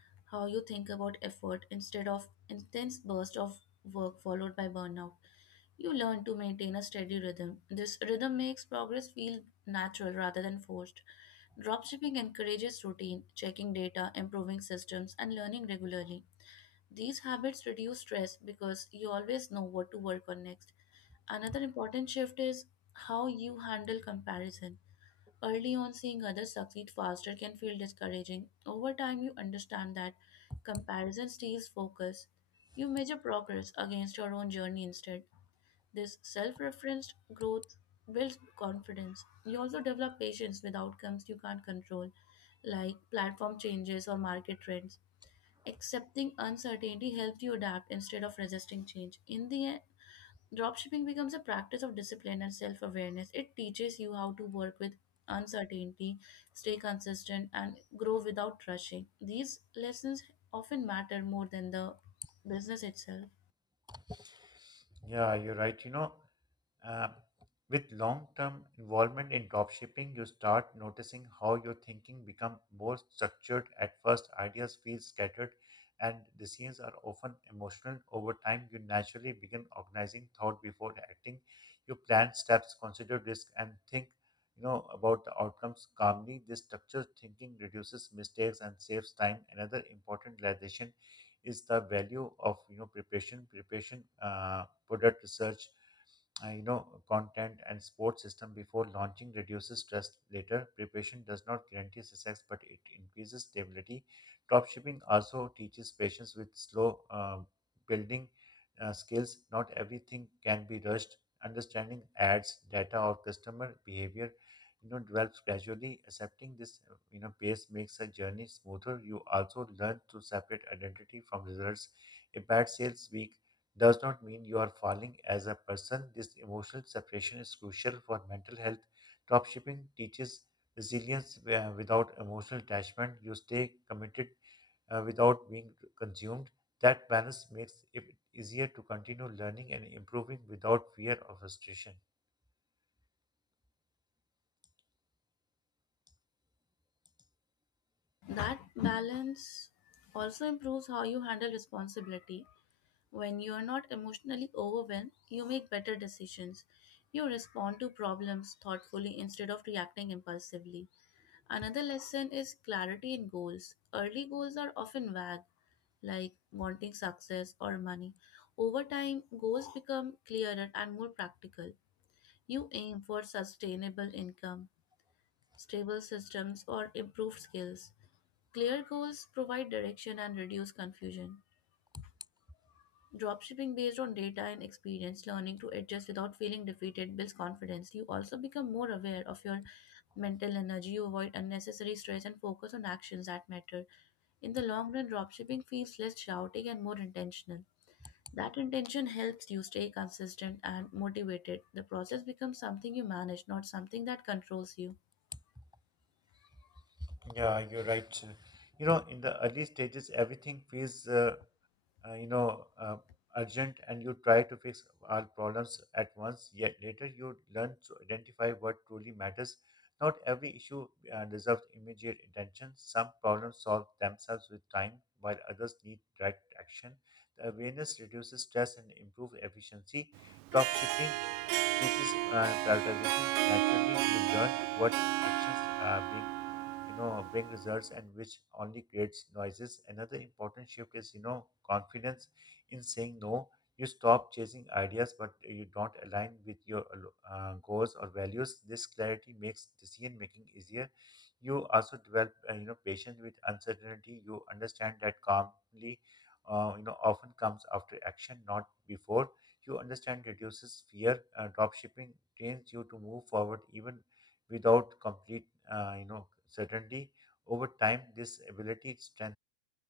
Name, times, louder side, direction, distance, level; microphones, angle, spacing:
voice 1, 0.0-3.6 3.8-20.6 20.9-22.7 23.0-24.8 25.4-32.3 32.8-35.3 35.9-37.7 38.1-45.0 45.7-55.0 55.3-62.0 62.5-63.3 148.2-149.7 150.1-152.5 153.1-160.9 161.3-165.4 166.0-171.8 172.2-174.7 175.7-177.9 178.5-181.4 182.0-182.1 183.1-194.0 194.4-197.6 198.3-205.0, left 10 dB, 75° left, 3.6 m, -38 dB
voice 2, 63.9-66.2 66.8-67.2 67.7-84.1 84.6-95.7 96.4-107.4 107.9-111.1 111.4-116.8 117.1-123.3 123.8-130.4 130.8-134.6 134.9-135.7 136.0-136.5 136.8-141.9 207.2-211.4 212.0-213.0 213.3-219.5 220.0-225.0 225.2-231.2 231.8-236.3 236.9-243.5 243.8-256.2 256.5-259.3 259.7-264.0 264.5-266.2 266.5-267.1 267.5-269.4, left 3 dB, ahead, 2.5 m, -36 dB
Harp, 230.4-237.7, right 18 dB, 80° right, 2.3 m, -33 dB
omnidirectional pair, 4.1 m